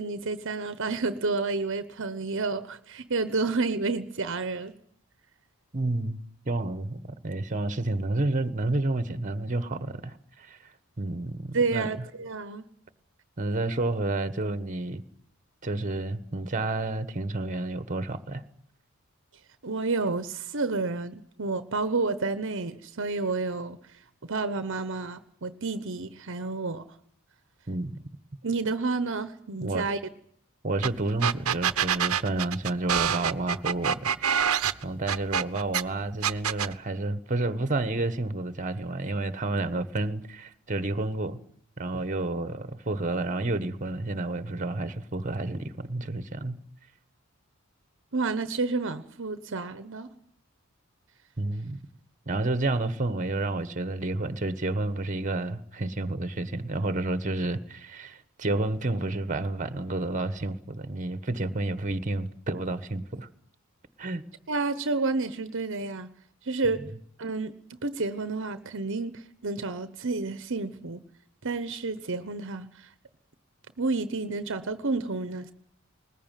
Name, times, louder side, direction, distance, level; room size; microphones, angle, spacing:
voice 1, 0.0-4.7 11.5-12.7 19.6-26.8 28.4-30.0 48.1-50.1 64.5-66.1 66.4-66.8 67.2-67.5 67.8-71.0 71.4-72.9 73.8-75.5, right 3 dB, 60° right, 1.1 m, -30 dB
voice 2, 5.7-6.2 6.4-10.7 11.0-11.9 13.4-15.0 15.6-18.4 27.7-27.9 29.6-29.9 30.6-34.5 34.8-41.4 41.8-46.6 51.4-51.8 52.3-63.3 64.0-64.2, right 2 dB, 35° right, 1.4 m, -30 dB
sound 1, 30.8-30.9 31.2-35.8 36.2-36.7, right 8 dB, 85° right, 0.9 m, -26 dB
20.5 x 20.5 x 9.2 m
head